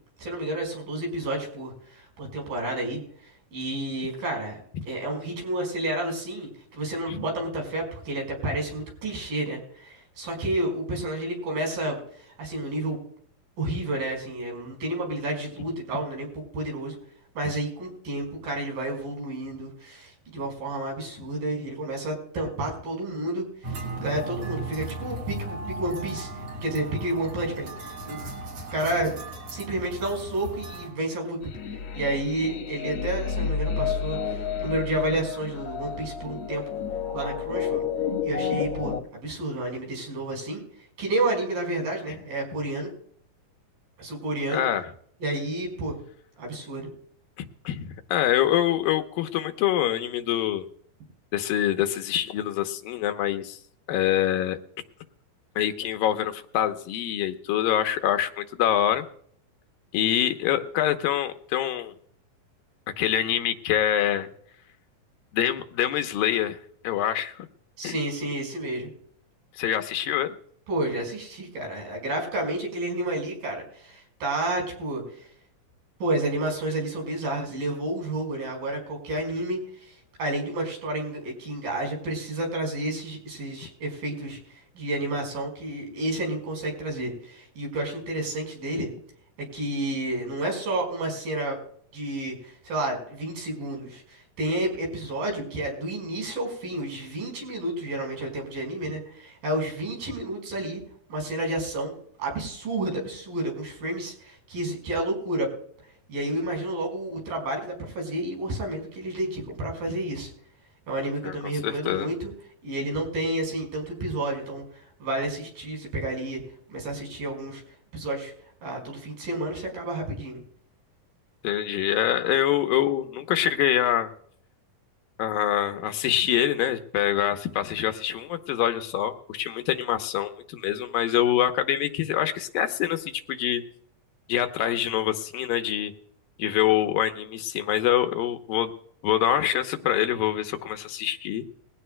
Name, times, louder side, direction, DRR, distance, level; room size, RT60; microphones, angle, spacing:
voice 1, 0.2-13.0 13.6-17.0 17.3-27.7 28.1-28.3 28.7-29.2 29.5-31.4 31.9-36.8 37.1-37.9 38.2-40.6 41.0-42.9 44.0-44.6 45.2-46.0 46.4-46.9 67.8-68.9 70.7-75.3 76.0-88.9 89.5-91.6 91.9-100.8 101.1-105.5 106.1-110.3 110.9-112.3 112.6-116.4 116.7-117.6 117.9-118.3 118.6-120.4, right 1 dB, 85° right, 1 dB, 6.7 m, -30 dB
sound 1, 23.6-30.9, right 1 dB, 50° right, 5.4 m, -36 dB
sound 2, 31.4-39.0, left 7 dB, 55° left, 1.9 m, -30 dB
voice 2, 44.5-44.8 47.7-50.6 51.3-53.6 53.9-54.6 55.6-59.1 59.9-61.9 63.0-64.3 65.3-66.6 66.8-67.4 67.8-67.9 69.6-70.4 88.8-88.9 111.2-111.3 111.6-112.1 121.4-124.1 125.2-133.6 134.3-135.9 136.4-138.7 139.0-141.4, left 11 dB, 85° left, 7 dB, 2.7 m, -25 dB
21.0 x 16.0 x 2.2 m, 0.62 s
omnidirectional pair, 4.0 m